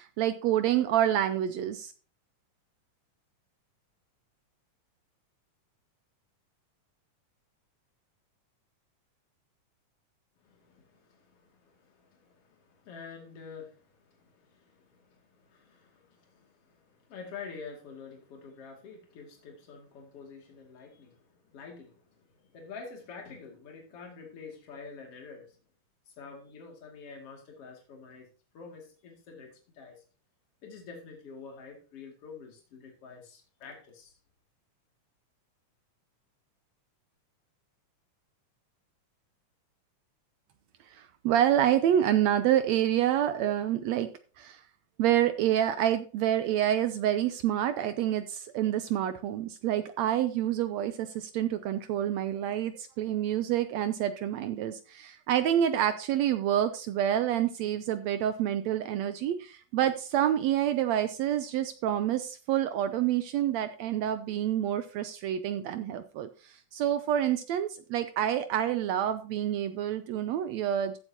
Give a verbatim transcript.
like coding or languages? And uh, I tried A I for learning photography. It gives tips on composition and lightning, lighting. The advice is practical, but it can't replace trial and errors. Some, you know, some A I masterclass promise, promise instant expertise, which is definitely overhyped. Real progress still requires practice. Well, I think another area um, like where A I where A I is very smart, I think it's in the smart homes. Like I use a voice assistant to control my lights, play music, and set reminders. I think it actually works well and saves a bit of mental energy, but some A I devices just promise full automation that end up being more frustrating than helpful. So for instance, like i i love being able to you know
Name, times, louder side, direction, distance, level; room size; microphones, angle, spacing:
voice 1, 0.0-1.9 40.9-44.1 44.4-44.6 45.0-71.0, right 11 dB, 80° right, 1.6 m, -28 dB
voice 2, 10.4-25.6 26.1-28.3 28.5-30.0 30.6-34.1, left 5 dB, 50° left, 3.2 m, -48 dB
15.0 x 8.0 x 2.8 m
omnidirectional pair, 3.7 m